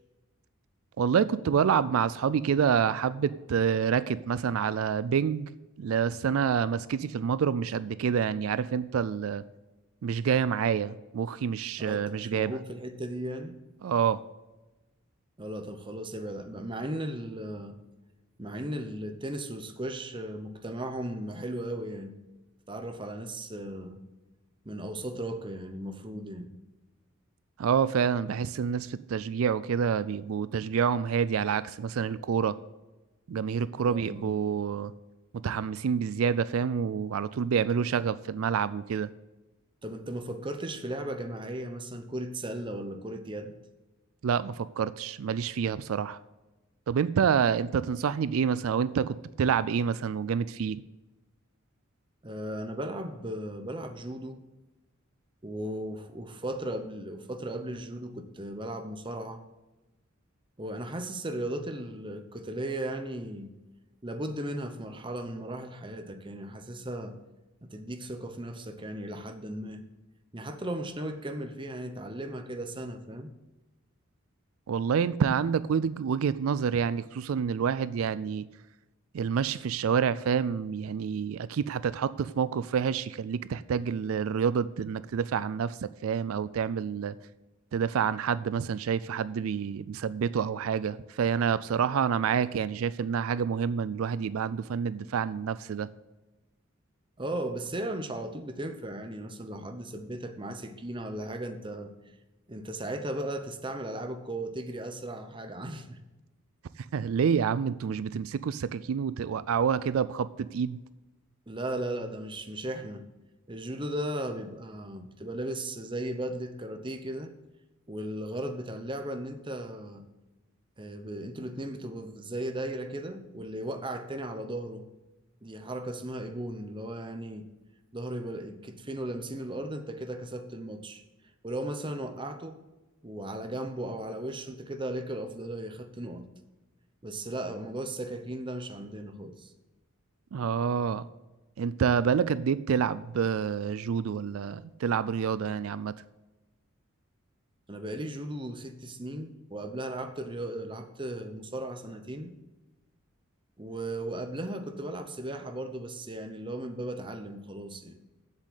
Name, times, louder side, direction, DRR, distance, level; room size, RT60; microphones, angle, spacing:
voice 1, 1.0-9.4 10.0-12.5 13.8-14.2 27.6-32.6 33.3-34.9 35.3-39.1 44.2-46.2 46.9-50.8 74.7-78.5 79.1-87.1 87.7-95.9 106.9-110.8 140.3-141.1 141.6-145.9, right 7 dB, 80° right, 16 dB, 0.4 m, -28 dB
voice 2, 11.8-13.6 15.4-17.8 18.4-22.2 22.7-24.0 24.6-26.5 33.8-34.3 39.8-43.6 52.2-54.4 55.4-59.4 60.6-63.5 64.0-67.1 67.6-69.8 70.3-73.3 97.2-101.9 102.5-106.0 111.5-113.0 113.5-117.3 117.9-120.0 120.8-124.8 125.4-127.5 127.9-131.0 131.4-132.6 133.0-136.3 137.0-139.5 147.7-152.3 153.6-158.0, right 1 dB, 25° right, 8 dB, 0.9 m, -36 dB
7.5 x 7.2 x 8.2 m, 1.1 s
head